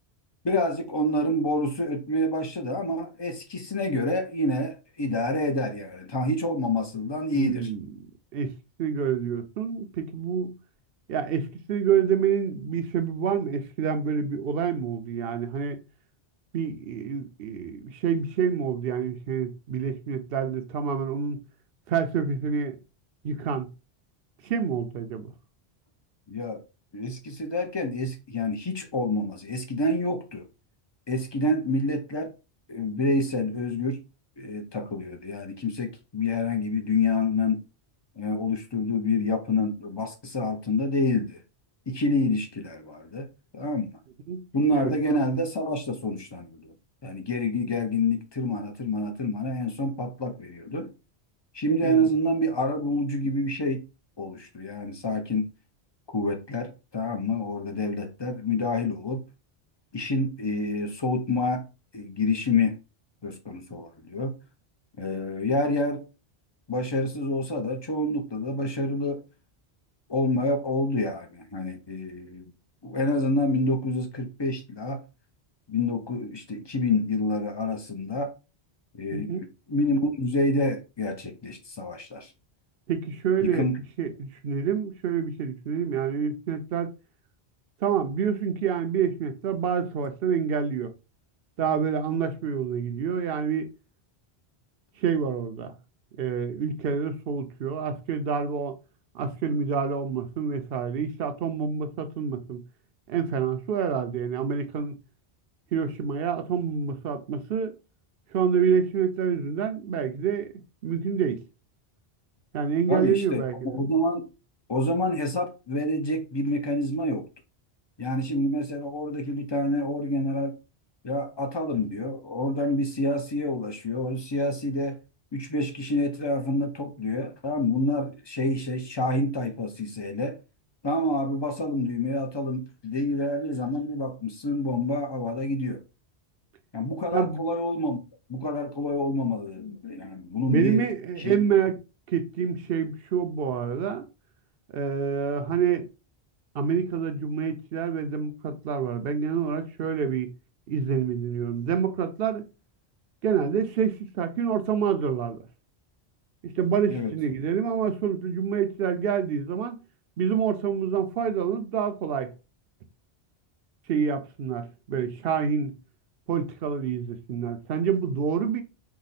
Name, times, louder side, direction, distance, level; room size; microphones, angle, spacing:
voice 1, 0.4-7.7 26.3-26.6 26.9-30.5 31.1-32.3 32.7-34.0 34.4-37.6 38.2-41.4 41.9-43.3 43.5-43.9 44.5-46.7 47.0-50.9 51.5-53.8 54.2-55.5 56.1-59.2 59.9-61.6 61.9-62.7 63.2-64.3 65.0-66.0 66.7-69.2 70.1-72.5 72.8-75.0 75.7-78.3 78.9-82.3 83.4-83.8 112.9-114.2 114.7-117.2 118.0-120.5 121.0-125.0 125.3-130.4 130.8-135.8 136.7-138.0 138.3-140.8 141.2-141.4 156.9-157.1, left 1 dB, 30° left, 0.6 m, -27 dB
voice 2, 7.3-7.9 8.3-8.5 8.8-10.6 11.1-15.8 16.5-21.4 21.9-22.8 23.2-23.7 24.4-25.3 44.3-44.9 51.8-52.1 79.1-79.4 82.9-83.7 84.0-86.9 87.8-90.9 91.6-93.7 95.0-95.7 96.2-98.8 99.1-102.6 103.1-105.0 105.7-107.7 108.3-110.5 110.8-111.4 112.5-113.9 137.1-137.4 140.5-141.8 142.1-144.1 144.7-145.9 146.5-150.3 150.7-152.4 153.2-155.4 156.4-159.8 160.2-162.3 163.9-165.7 166.3-168.6, right 7 dB, 65° right, 0.8 m, -27 dB
4.8 x 2.2 x 4.1 m
omnidirectional pair, 1.1 m